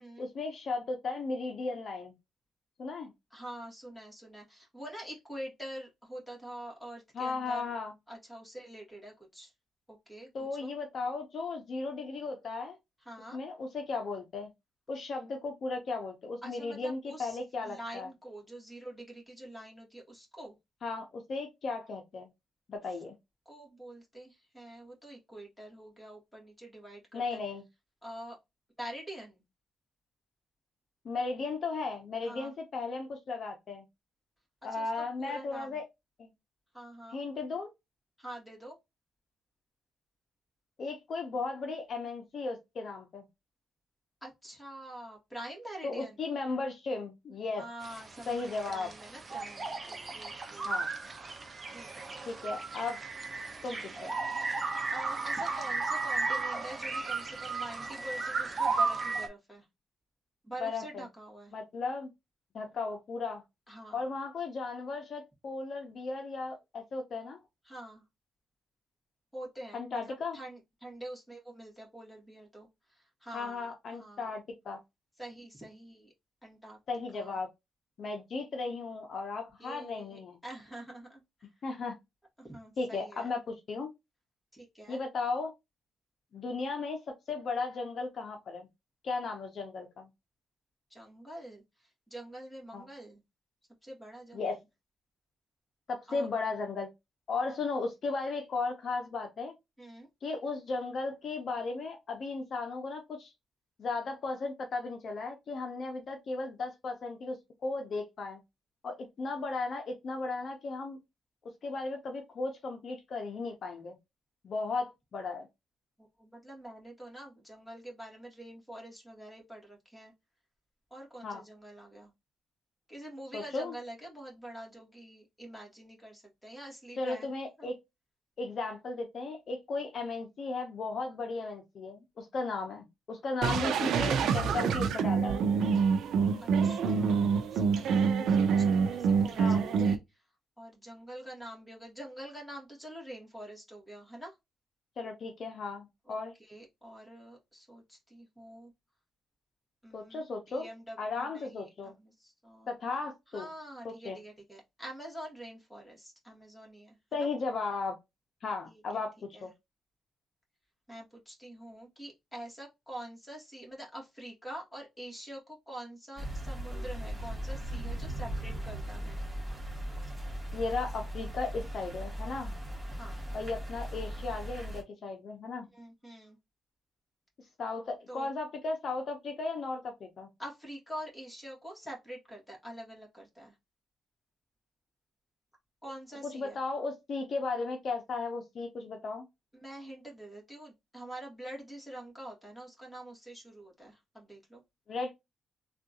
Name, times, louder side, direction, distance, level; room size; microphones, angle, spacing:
voice 1, 0.2-2.1 2.8-3.1 7.1-7.9 10.3-12.8 13.3-14.5 14.9-18.1 20.8-22.3 22.7-23.1 27.1-27.6 31.0-33.8 34.6-35.8 36.2-36.3 37.1-37.7 40.8-43.2 45.8-47.6 48.3-48.9 50.6-50.9 52.3-53.0 53.6-54.1 60.6-61.0 61.5-62.1 62.5-63.4 63.9-67.4 69.7-70.4 73.3-74.8 76.9-77.5 78.0-80.4 81.6-82.0 82.8-83.9 84.9-85.5 86.3-88.7 89.0-90.1 92.7-92.8 94.3-94.6 95.9-96.9 97.3-99.6 100.2-103.3 103.8-108.4 108.8-111.0 111.6-114.0 114.4-115.5 121.2-121.4 123.3-123.7 127.0-127.8 128.4-135.6 139.4-139.6 145.0-146.3 149.9-150.7 151.0-151.9 152.7-153.5 153.8-154.2 157.1-158.0 158.4-159.1 159.4-159.5 170.5-172.5 173.3-175.7 177.6-180.3 186.3-189.2 194.9-195.1, left 3 dB, 55° left, 0.7 m, -36 dB
voice 2, 3.3-7.7 8.1-9.5 9.9-10.7 13.0-13.4 16.4-20.6 23.4-27.4 28.0-28.4 28.8-29.4 32.2-32.5 34.6-34.9 35.2-35.8 36.7-37.2 38.2-38.7 44.2-46.2 47.6-50.8 51.7-52.1 54.6-59.7 60.4-61.5 63.7-64.0 67.6-68.0 69.3-74.4 75.2-76.1 76.4-76.8 77.1-77.4 79.6-81.5 82.4-83.3 84.5-85.0 90.9-93.2 93.8-94.6 96.1-96.3 99.8-100.1 116.0-120.1 120.9-122.1 122.9-127.3 127.6-127.7 136.4-140.2 140.6-144.3 146.0-148.7 149.8-152.8 153.3-157.3 158.6-159.0 159.3-159.5 160.9-169.2 172.9-173.2 175.7-176.4 178.1-178.3 180.4-183.5 185.8-186.6 189.5-194.6, right 1 dB, 5° left, 1.8 m, -46 dB
Nightingales - Fairy Tale Forest - Downmix to stereo, 47.8-59.3, right 3 dB, 30° right, 0.7 m, -34 dB
sound 1, 133.4-140.0, right 6 dB, 80° right, 0.5 m, -26 dB
sound 2, 166.2-174.8, equal, 15° right, 1.6 m, -38 dB
3.5 x 2.4 x 2.7 m
cardioid pair, 115°, 0 cm